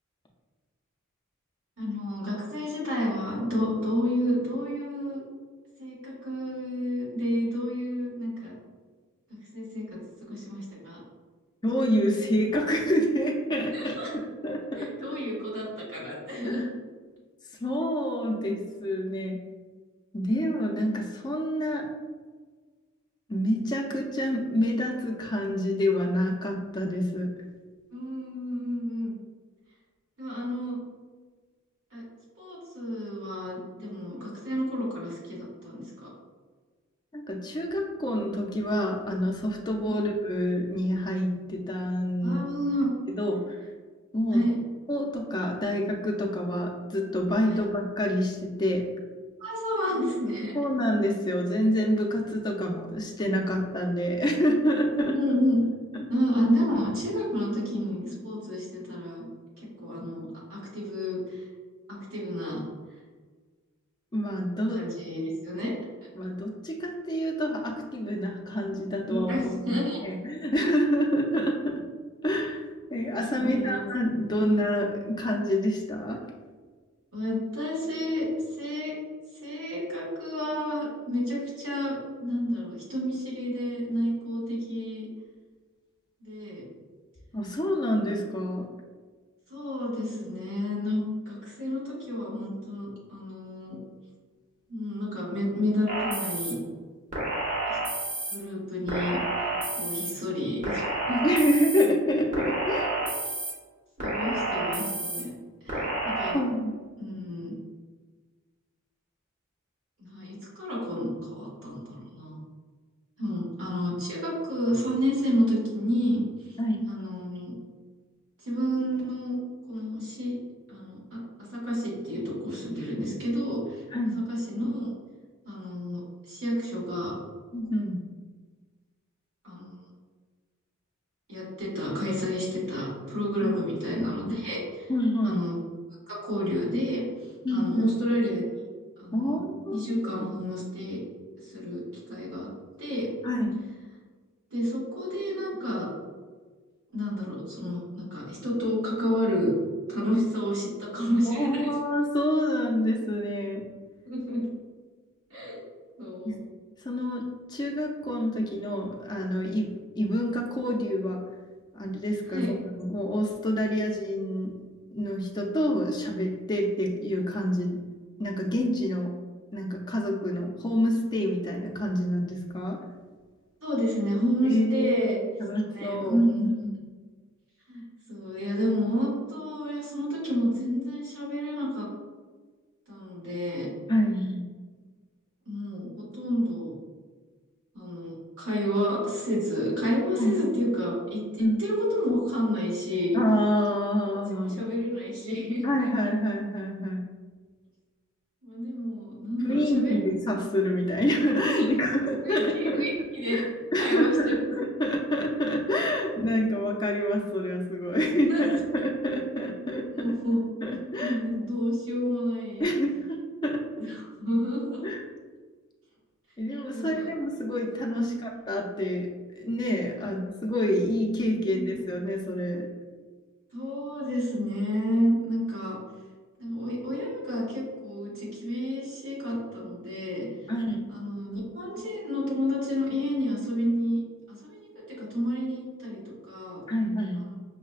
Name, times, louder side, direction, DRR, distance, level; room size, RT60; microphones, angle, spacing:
voice 1, 1.8-5.2 5.8-8.6 9.5-9.8 10.3-11.0 13.7-14.1 14.8-16.6 27.9-29.1 30.2-30.8 31.9-32.0 32.4-36.1 39.8-40.1 42.2-42.9 44.3-44.5 47.5-47.6 49.4-50.5 54.9-55.6 56.1-59.3 59.8-61.4 62.1-62.6 64.7-65.7 69.1-70.0 73.3-73.9 74.4-74.6 77.1-78.3 78.6-78.9 79.4-85.1 86.2-86.6 89.5-93.8 94.7-96.6 97.7-97.8 98.3-99.2 99.8-101.2 104.0-105.3 105.6-106.4 107.0-107.5 110.0-112.4 113.2-116.2 116.8-117.5 118.4-119.4 119.7-120.4 120.7-121.2 121.5-123.8 124.1-124.9 125.4-126.0 126.3-127.1 129.4-129.7 131.3-134.9 135.2-135.5 136.1-137.0 137.5-138.7 139.0-139.4 139.7-141.0 141.4-141.8 142.1-142.5 142.8-143.1 144.5-145.9 146.9-149.5 149.9-151.7 154.0-154.5 155.3-155.6 156.0-156.3 162.3-162.5 173.6-175.2 175.6-176.7 177.7-177.8 178.1-181.9 182.9-183.7 185.5-186.7 187.7-193.2 194.4-195.7 198.4-200.0 201.5-201.6 202.3-203.4 203.7-204.4 207.9-208.0 208.3-208.4 209.9-210.4 211.0-212.7 214.2-214.8 216.7-217.1 217.9-218.1 220.0-220.1 221.3-221.7 223.5-225.8 226.4-230.3 230.9-234.0 234.3-236.6 237.2-237.3, equal, 75° right, -6 dB, 1.4 m, -30 dB
voice 2, 11.6-14.1 14.4-15.2 16.4-16.6 17.6-19.4 20.1-21.9 23.3-27.3 37.1-42.5 43.1-43.6 44.1-44.4 44.9-48.8 50.5-55.2 55.9-56.1 64.1-64.8 66.2-69.3 69.7-71.8 72.2-72.6 72.9-76.2 87.3-88.7 101.2-103.0 106.3-106.8 116.6-116.9 123.9-124.2 127.5-128.0 133.4-133.6 134.9-135.4 137.4-138.0 139.1-139.8 140.1-140.3 143.2-143.6 151.3-153.6 156.2-156.4 156.8-159.7 160.0-161.2 161.7-164.5 164.9-167.8 168.2-169.1 169.5-172.8 174.4-175.0 175.4-176.2 183.9-184.4 190.2-190.5 191.4-191.6 193.1-194.6 195.6-197.1 199.4-202.9 203.3-210.0 210.6-211.2 212.6-213.6 214.8-215.0 216.4-219.1 219.4-222.7 230.5-230.9 236.7-237.2, equal, 20° left, 0 dB, 0.4 m, -27 dB
sound 1, 95.9-96.5 97.1-98.4 98.9-100.1 100.6-101.8 102.3-103.5 104.0-105.2 105.7-106.3, right 2 dB, 35° right, 0.9 m, -30 dB
5.5 x 2.1 x 2.4 m, 1.4 s
head